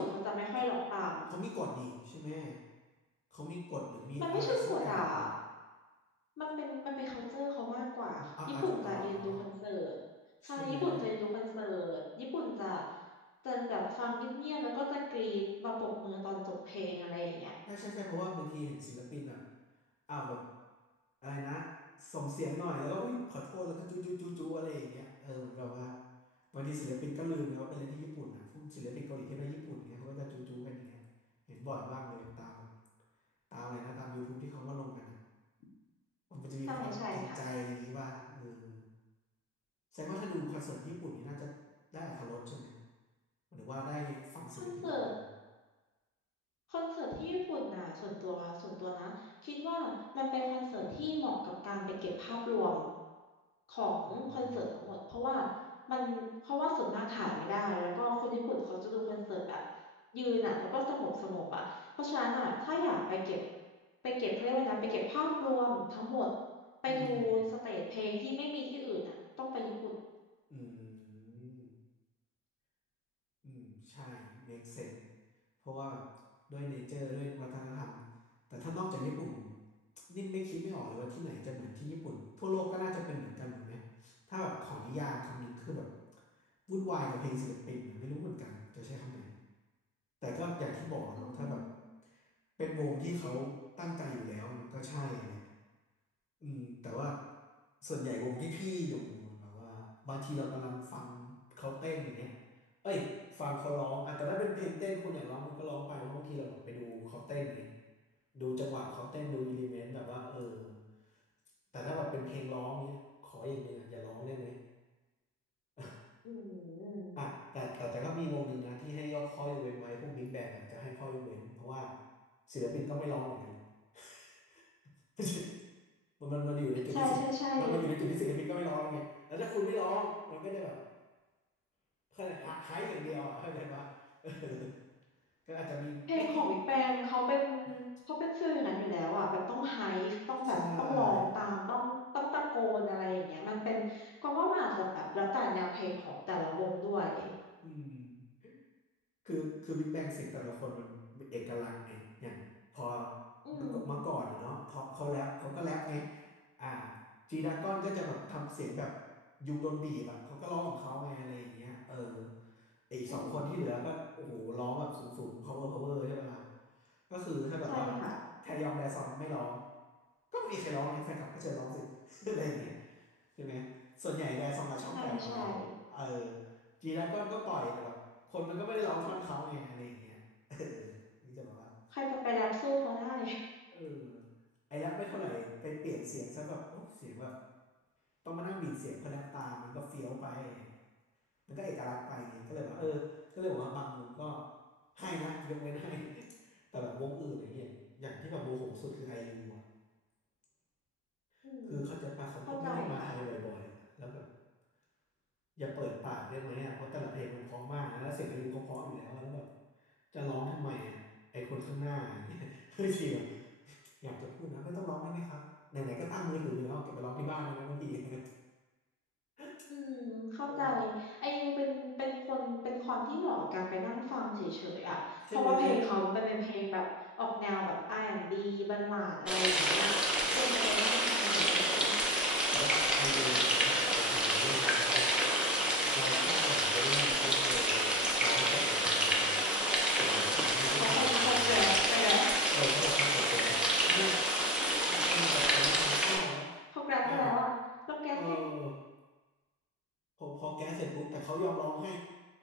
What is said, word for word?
มันจะไม่ค่อยล็อกตามเขามีกฎนี่ใช่ไหมเขามีกฎหรือมีมันไม่ใช่กฎอ่ะมันเป็นมันเป็น culture เขามากกว่าญี่ปุ่นจะเรียนดูคอนเสิร์ตใช่ญี่ปุ่นจะเรียนดูคอนเสิร์ตญี่ปุ่นจะจะแบบฟังเงียบๆแล้วก็จะกรีดมาปรบมือตอนจบเพลงอะไรอย่างเงี้ยใช่ใช่ใช่เพราะว่าบางทีเห็นศิลปินอ่ะอ้าวแบบอะไรนะส่งเสียงหน่อยแล้วก็ขอโทษแล้วก็จูจูจูจูอะไรอย่างเงี้ยเออแบบว่าบางทีศิลปินก็ลืมนะว่าเป็นอะไรที่ญี่ปุ่นนะพวกศิลปินเกาหลีที่ไปญี่ปุ่นเนี่ยเขาก็จะจูจูกันอย่างเงี้ยเห็นบ่อยมากเลยตามตามอะไรนะตาม YouTube ที่เขามาลงกันมันจะมีความติดใจอะไรอย่างนี้ว่าเออแสดงว่าถ้าดูคอนเสิร์ตญี่ปุ่นนี่น่าจะได้อรรถรสใช่ไหมหรือว่าได้ฟังคอนเสิร์ตคอนเสิร์ตที่ญี่ปุ่นน่ะส่วนตัวส่วนตัวนะคิดว่ามันเป็นคอนเสิร์ตที่เหมาะกับการไปเก็บภาพรวมของคอนเสิร์ตทั้งหมดเพราะว่ามันเพราะว่าส่วนมากถ่ายไม่ได้แล้วก็คนญี่ปุ่นเขาจะดูคอนเสิร์ตแบบยืนอะแล้วก็สงบสงบอะเพราะฉะนั้นอะถ้าอยากไปเก็บไปเก็บเขาเรียกว่านะไปเก็บภาพรวมทั้งหมดไปดูสเตจเพลงที่ไม่มีที่อื่นอะต้องไปญี่ปุ่นอืมอืมใช่ make sense เพราะว่าด้วยเนเจอร์ด้วยวัฒนธรรมแต่ถ้านอกจากญี่ปุ่นนี่ไม่คิดไม่ออกเลยว่าที่ไหนจะเหมือนที่ญี่ปุ่นทั่วโลกก็น่าจะเป็นเหมือนกันหมดไหมถ้าแบบขอนิยามคำนึงคือแบบวุ่นวายกับเพลงศิลปินไม่รู้เหมือนกันจะใช้คำไหนแต่ก็อย่างที่บอกนะถ้าแบบเป็นวงที่เขาตั้งใจอยู่แล้วมันก็ใช่เนี่ยอืมแต่ว่าส่วนใหญ่วงที่พี่อยู่แบบว่าบางทีเรากำลังฟังเขาเต้นอย่างเงี้ยเอ้ยฟังเขาร้องแต่ถ้าเป็นเพลงเต้นคุณอยากร้องคุณก็ร้องไปเพราะบางทีเราไปดูเขาเต้นเนี่ยดูจังหวะเขาเต้นดูอิเลเมนต์แบบว่าเออแต่ถ้าแบบเป็นเพลงร้องเนี่ยขออย่างหนึ่งอย่าร้องได้ไหมอ่ะแต่แต่แต่ก็มีวงหนึ่งนะที่ให้ยกข้อยกเว้นไว้พวกบิ๊กแบงด์จะให้ข้อยกเว้นเพราะว่าศิลปินก็ไม่ร้องเหมือนกันมันมันมันอยู่ในจุดที่มันมันอยู่ในจุดที่ศิลปินก็ไม่ร้องไงแล้วถ้าคุณไม่ร้องมันก็จะแบบแค่หักหายอย่างเดียวเข้าใจปะก็อาจจะมีเพลงของบิ๊กแบงเขาเป็นเขาเป็นฟีลอย่างนั้นอยู่แล้วอ่ะแบบต้องไฮต้องแบบต้องร้องตามต้องต้องตะโกนอะไรอย่างเงี้ยมันเป็นก็ว่ามันอาจจะแบบแล้วแต่แนวเพลงของแต่ละวงด้วยอืมคือคือบิ๊กแบงเสียงแต่ละคนมันเอกลักษณ์ไงอย่างพอเมื่อก่อนเนาะท็อปเขาแรปเขาก็แรปไงอ่าจีดากอนก็จะแบบทำเสียงแบบยุงโดนบีบอ่ะเขาก็ร้องของเขาไงอะไรอย่างเงี้ยเอออีกสองคนที่เหลือก็โอ้โหร้องแบบสูงๆ power power ใช่ไหมล่ะก็คือถ้าแบบว่าแทยองแดซอนไม่ร้องก็ไม่มีใครร้องแฟนคลับก็เชิญร้องสิอะไรอย่างเงี้ยใช่ไหมส่วนใหญ่แดซอนมาชอบแต่ร้องเออจีดากอนก็ปล่อยแบบคนมันก็ไม่ได้ร้องท่อนเขาไงอะไรอย่างเงี้ยเออนี่จะบอกว่าใครจะไปแรปสู้เขาได้เออไอ้แรปไม่เท่าไหร่ไปเปลี่ยนเสียงซะแบบเสียงแบบต้องมานั่งบีบเสียงเพื่อแรปตามมันก็เฟี้ยวไปมันก็เอกลักษณ์ไปก็เลยว่าเออก็เลยบอกว่าบางวงก็ให้นะยกเว้นให้แต่แบบวงอื่นอย่างเงี้ยอย่างที่แบบโมโหสุดคือไอยูอ่ะคือเขาจะปาเขาไม่ได้มาไทยบ่อยๆแล้วแบบอย่าเปิดปากได้ไหมอ่ะเพราะแต่ละเพลงมันเพราะมากนะแล้วเสียงไอยูเขาเพราะอยู่แล้วแล้วแบบจะร้องทำไมอ่ะไอคนข้างหน้าเฮ้ยทีแบบอยากจะพูดนะไม่ต้องร้องได้ไหมครับไหนๆก็ตั้งมือถืออยู่แล้วเก็บไปร้องที่บ้านนะบางทีอืมเข้าใจไอยูเป็นเป็นคนเป็นคนที่เหมาะกับการไปนั่งฟังเฉยๆอ่ะเพราะว่าเพลงเขามันเป็นเพลงแบบออกแนวแบบ อาร์ แอนด์ บี บัลลาดอะไรอย่างเงี้ยเป็นเพลงนั่งฟังเฉยไอยูเขาคนคนแรปไปแล้วเขาแรปไปแล้วอ่ะแล้วแกเพลงพอพอแกเสร็จปุ๊บแต่เขายอมร้องให้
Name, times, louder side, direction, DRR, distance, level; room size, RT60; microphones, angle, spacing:
voice 1, 0.0-1.3 4.2-5.3 6.4-8.3 8.6-10.0 10.4-12.8 13.4-17.5 36.7-37.4 44.6-45.1 46.7-51.4 51.6-52.9 53.7-55.5 55.9-59.6 60.1-63.4 64.0-66.3 66.8-69.9 91.2-91.8 116.2-117.1 126.9-127.8 136.1-147.3 153.4-153.9 163.1-163.4 167.7-168.2 174.9-175.7 181.9-183.4 201.4-201.9 202.5-203.1 219.7-226.8 227.2-231.9 240.7-242.3 246.7-247.5 247.9-248.4, left 2 dB, 60° left, -2 dB, 0.7 m, -35 dB
voice 2, 1.3-2.6 3.3-5.3 8.4-9.4 10.4-11.0 17.7-19.4 20.1-20.4 21.2-21.7 22.0-26.0 26.5-31.0 31.5-32.6 33.5-35.1 36.3-38.8 39.9-41.5 41.9-42.7 43.5-44.9 54.1-54.7 66.9-67.4 70.5-71.7 73.4-75.0 75.6-76.0 76.5-78.1 78.5-79.6 80.1-85.9 86.7-89.3 90.2-91.7 92.6-95.4 96.4-97.2 97.8-102.3 102.8-107.7 108.3-110.8 111.7-114.6 115.8-116.0 117.2-121.9 122.5-123.6 123.9-124.6 125.2-125.5 126.2-127.2 127.6-130.8 132.1-133.9 134.2-134.7 135.5-136.4 140.5-141.2 147.6-148.6 149.2-152.5 152.7-153.1 153.5-156.3 156.6-156.9 157.3-159.0 159.4-162.6 162.9-166.4 167.1-168.0 168.4-169.6 170.3-173.1 173.4-173.7 174.0-175.5 175.9-176.5 176.8-178.0 178.3-180.2 180.5-181.7 183.7-184.3 184.7-187.4 188.2-190.7 191.5-194.5 195.0-199.6 201.7-204.2 205.6-209.5 210.1-211.0 211.3-213.8 214.0-218.2 219.4-219.5 220.4-220.8 225.3-225.8 229.5-229.7 232.5-235.1 235.9-239.4 240.0-241.8 242.5-244.2 244.9-246.5 247.0-247.3 248.1-248.8 250.2-252.0, left 2 dB, 25° left, -3 dB, 0.7 m, -40 dB
sound 1, 229.3-246.2, equal, 5° right, 0.4 m, -29 dB
4.0 x 2.2 x 2.5 m, 1.2 s
cardioid pair, 90°, 30 cm